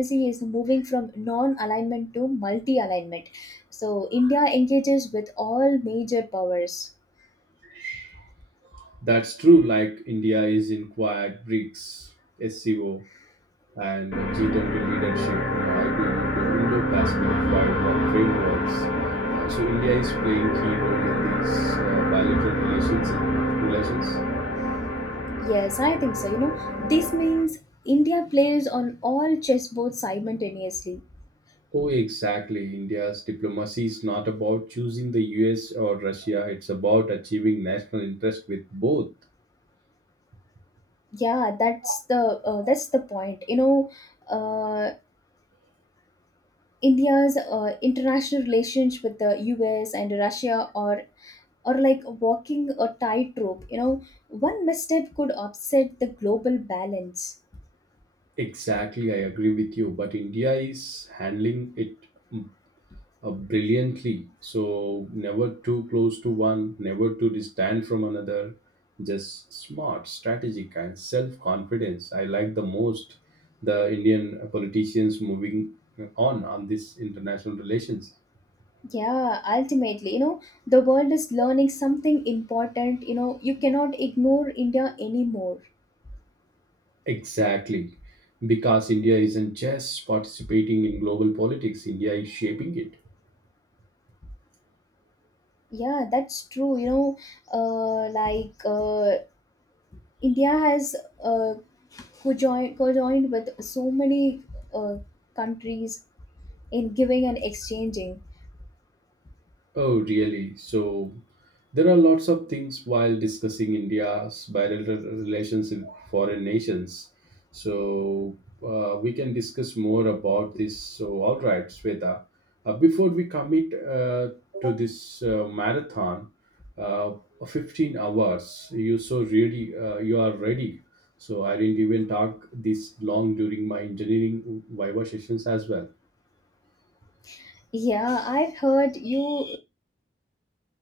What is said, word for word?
is moving from non-alignment to multi-alignment. So India engages with all major powers. That's true, like India is in Quad, BRICS, S C O, and G twenty leadership, I P into Indo-Pacific framework- frameworks. Uh, so India is playing key role in these uh, bilateral relations. Relations. Yes, I think so. You know, this means India plays on all chessboards simultaneously. Oh, exactly. India's diplomacy is not about choosing the U S or Russia. It's about achieving national interest with both. Yeah, that's the uh, that's the point. You know, uh, India's uh, international relations with the U S and Russia are are like walking a tightrope. You know, one misstep could upset the global balance. Exactly, I agree with you. But India is handling it mm, uh, brilliantly. So never too close to one, never too distant from another. Just smart, strategic, and self-confidence. I like the most the Indian politicians moving on on this international relations. Yeah, ultimately, you know, the world is learning something important. You know, you cannot ignore India anymore. Exactly. Because India isn't just participating in global politics, India is shaping it. Yeah, that's true. You know, uh, like uh, India has uh, co-joined, co-joined with so many uh, countries in giving and exchanging. Oh, really? So there are lots of things while discussing India's bilateral relations with foreign nations. So uh, we can discuss more about this. So, all right, Sweta. Uh, before we commit uh, to this uh, marathon, uh, fifteen hours, you so really uh, you are ready. So I didn't even talk this long during my engineering Viva sessions as well. Yeah, I've heard you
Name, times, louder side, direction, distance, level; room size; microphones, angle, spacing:
voice 1, 0.0-6.9 25.4-27.6 27.9-31.0 41.1-41.8 42.1-44.9 46.8-51.4 51.6-57.3 78.9-85.6 95.7-99.2 100.2-101.6 101.9-104.4 104.7-105.0 105.4-106.0 106.7-108.2 137.3-139.6, left 1 dB, 20° left, 0.3 m, -24 dB
voice 2, 7.6-8.3 8.7-12.1 12.4-13.0 13.8-18.8 19.3-23.2 23.6-24.2 31.7-39.1 41.8-41.9 42.6-42.7 58.4-62.0 62.3-62.5 63.2-68.5 69.0-73.1 73.6-78.1 87.1-87.9 88.4-93.0 109.7-111.2 111.7-117.0 117.5-118.3 118.6-122.2 122.6-126.2 126.8-130.8 131.3-135.9, right 2 dB, 50° right, 0.5 m, -26 dB
sound 1, 14.1-27.4, equal, 80° left, 1.1 m, -25 dB
3.0 x 2.1 x 2.7 m
head